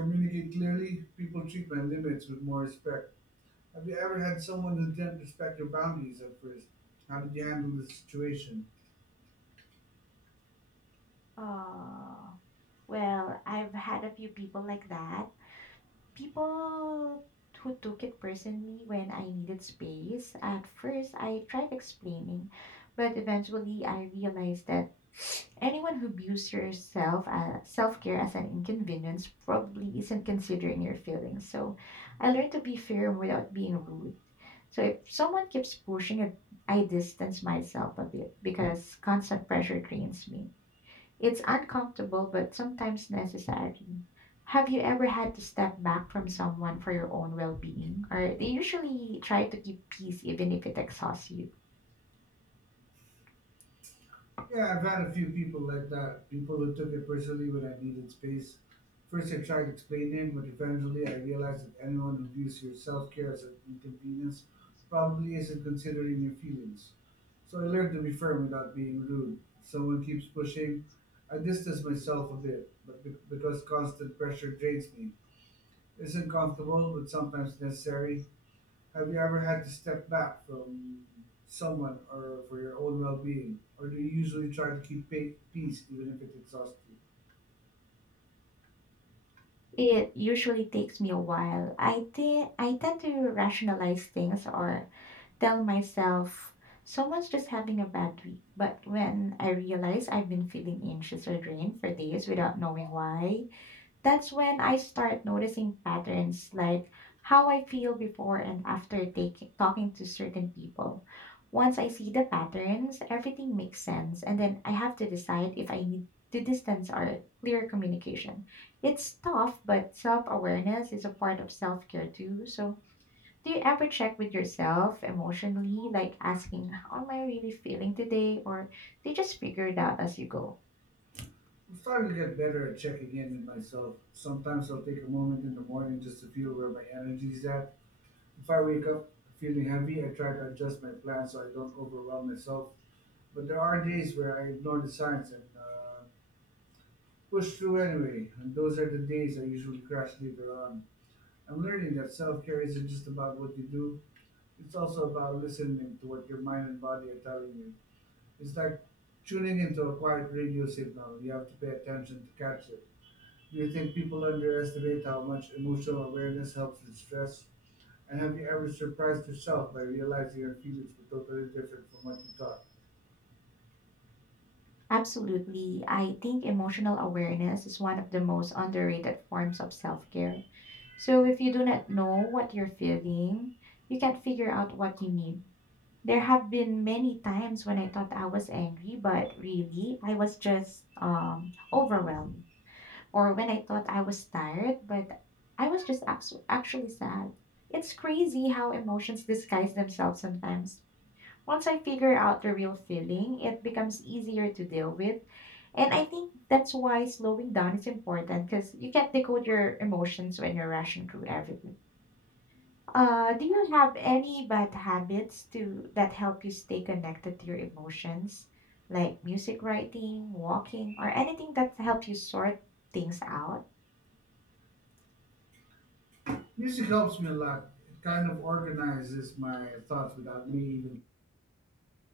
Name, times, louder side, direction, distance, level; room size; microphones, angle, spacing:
voice 1, 0.0-3.1 3.7-6.6 7.1-8.6 54.5-58.5 59.1-64.4 64.9-66.9 67.5-69.4 69.7-70.8 71.3-75.1 76.0-78.3 78.9-81.1 81.5-86.7 131.1-131.3 131.7-137.7 138.4-139.1 139.4-142.7 143.3-146.0 147.3-150.8 151.5-154.0 154.6-157.7 158.4-158.8 159.3-162.8 163.2-167.4 168.1-172.6 179.5-179.6 180.7-181.1 182.1-182.3 226.3-231.0, right 2 dB, 40° right, 0.7 m, -34 dB
voice 2, 11.4-12.3 12.9-15.7 16.2-17.2 17.5-24.8 25.1-34.1 34.4-36.3 36.7-40.4 40.9-44.0 44.5-51.4 89.8-109.3 109.6-116.0 116.3-117.2 117.4-122.7 123.4-130.5 174.9-183.7 184.0-185.3 186.0-190.7 191.0-195.0 195.6-197.3 197.8-200.7 201.2-211.7 212.9-218.4 218.9-222.5 222.9-223.6, left 1 dB, 10° left, 0.9 m, -31 dB
2.9 x 2.3 x 2.7 m
head